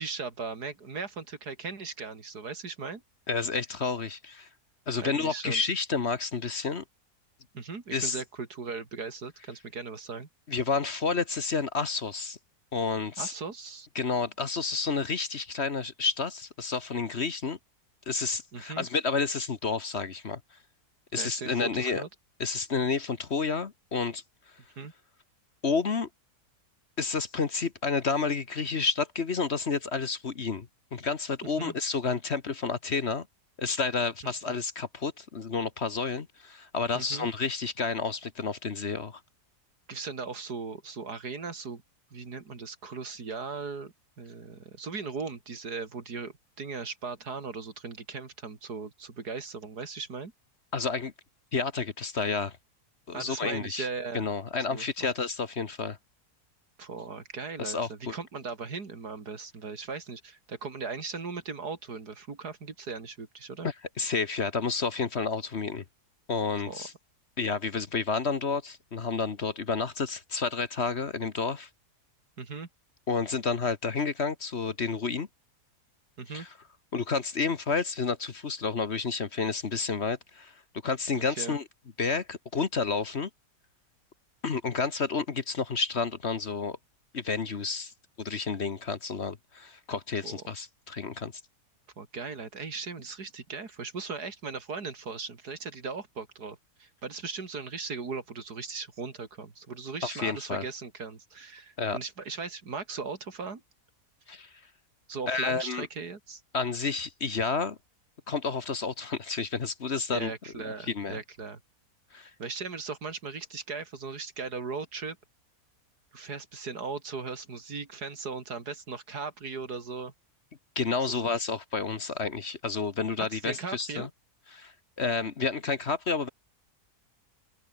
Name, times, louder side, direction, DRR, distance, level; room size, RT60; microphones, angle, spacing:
voice 1, 0.0-3.0 5.0-5.6 7.5-10.3 13.2-13.9 18.5-18.9 21.2-22.1 24.8-24.9 31.6-31.7 34.5-34.6 36.9-37.3 39.9-41.8 42.1-50.3 53.1-54.2 54.7-55.1 56.8-63.7 66.7-66.8 72.4-72.7 76.2-76.5 81.1-81.6 90.2-90.4 92.0-103.6 105.1-106.4 110.1-111.6 112.4-115.2 116.1-120.1 121.0-121.3 123.3-124.1, right 4 dB, 75° right, 3.3 m, -38 dB
voice 2, 3.3-4.5 4.9-6.8 7.9-8.2 10.5-12.4 12.7-13.3 13.9-17.6 18.1-20.4 21.1-22.0 22.4-24.2 25.6-26.1 27.0-33.3 33.6-39.2 50.7-51.1 51.5-52.5 53.1-53.9 54.1-56.0 57.6-58.1 63.6-65.8 66.3-66.9 67.4-71.7 73.1-75.3 76.3-76.5 76.9-80.5 80.8-81.6 82.0-83.3 84.4-86.8 87.1-87.9 88.2-91.3 100.0-100.6 101.8-102.0 104.3-104.5 105.3-105.9 106.5-107.8 108.3-110.3 110.9-111.2 112.1-112.3 120.7-124.1 124.5-126.3, left 4 dB, 45° left, 1.4 m, -30 dB
open air
omnidirectional pair, 1.7 m